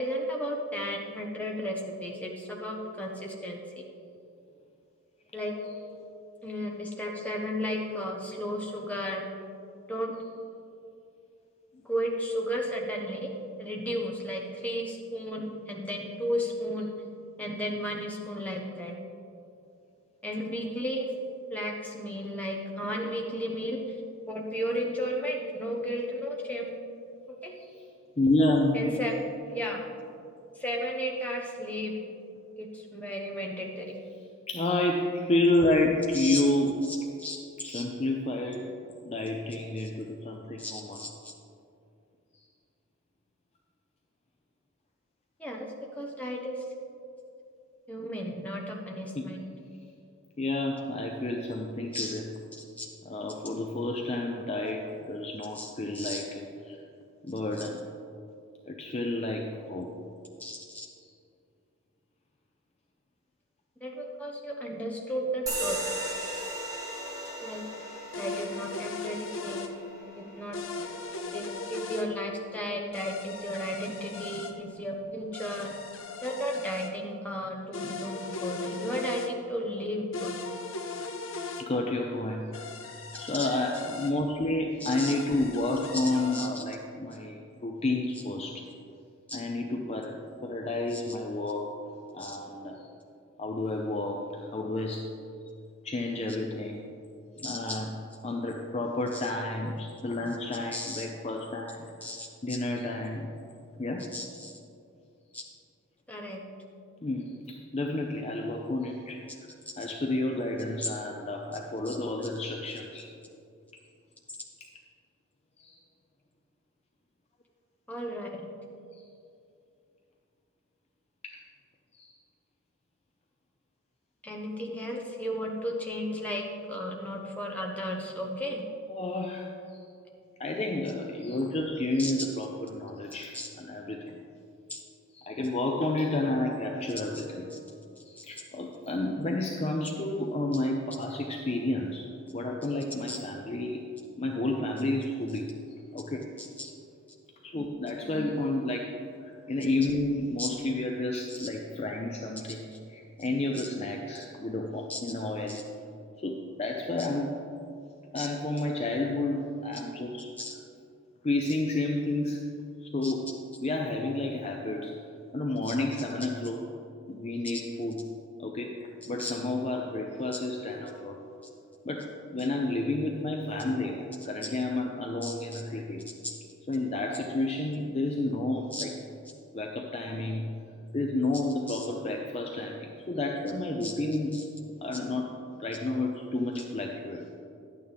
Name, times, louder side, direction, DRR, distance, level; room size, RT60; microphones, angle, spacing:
voice 1, 0.0-3.8 5.3-5.5 6.4-9.3 9.9-10.1 11.8-13.3 13.6-16.9 17.4-18.9 20.2-21.1 21.5-24.0 24.3-26.7 27.4-27.5 28.7-29.2 29.5-29.8 30.6-31.9 32.6-34.0 36.1-36.4 36.9-37.4 37.6-37.8 39.8-39.9 40.6-41.3 45.4-45.7 46.0-46.6 47.9-49.4 51.9-52.2 52.5-52.9 55.5-56.2 57.6-57.7 60.4-60.9 63.8-65.8 67.4-67.7 68.2-69.8 70.2-70.6 71.3-75.7 76.2-80.4 83.1-83.5 84.8-85.1 85.9-86.6 89.3-89.4 90.9-91.0 92.2-92.4 97.4-97.8 99.1-99.3 100.7-101.1 102.0-102.6 104.1-104.6 105.3-105.4 106.1-106.4 110.8-110.9 111.9-112.3 117.9-118.5 124.2-128.7 132.0-132.1 133.3-133.5 134.7-134.8 137.1-137.2 137.5-137.6 143.1-143.2 146.4-146.7 148.0-148.3 150.4-150.5 151.3-151.5 153.6-153.7 154.9-155.0 155.5-155.6 158.1-158.3 160.4-160.5 163.0-163.1 165.6-165.7 169.2-169.3 174.4-174.5 175.2-175.6 176.2-176.4 178.7-178.8 181.7-181.9 183.8-183.9 184.3-184.4, equal, 5° left, -1 dB, 0.9 m, -34 dB
voice 2, 5.4-5.9 28.2-28.9 34.5-36.8 37.6-38.7 39.0-41.0 49.2-49.3 50.4-52.2 53.1-56.2 56.7-56.8 57.2-57.8 58.7-59.9 81.6-82.6 83.2-88.6 89.3-91.9 92.1-92.8 93.4-95.0 95.8-96.9 97.4-97.9 98.2-101.9 102.4-103.3 103.8-104.1 107.0-109.2 109.8-113.1 115.6-115.8 118.9-119.0 121.2-121.4 121.9-122.1 128.9-129.8 130.4-134.0 135.1-137.5 138.0-143.9 144.2-145.5 145.9-146.3 147.4-149.0 149.2-155.7 156.2-157.4 158.1-160.3 161.2-162.4 162.9-165.0 165.3-166.6 167.1-168.0 168.4-171.2 171.8-176.1 176.7-178.9 179.5-180.5 180.9-184.4 184.8-187.3, left 2 dB, 30° left, 2 dB, 0.5 m, -30 dB
sound 1, 65.5-72.5, right 1 dB, 15° right, 1.5 m, -38 dB
sound 2, 68.1-69.7 70.5-72.1 72.9-74.5 75.3-76.9 77.7-79.3 80.1-81.7 82.5-84.1 84.9-86.5, left 4 dB, 60° left, 0.7 m, -38 dB
11.0 x 8.8 x 3.5 m, 2.5 s
head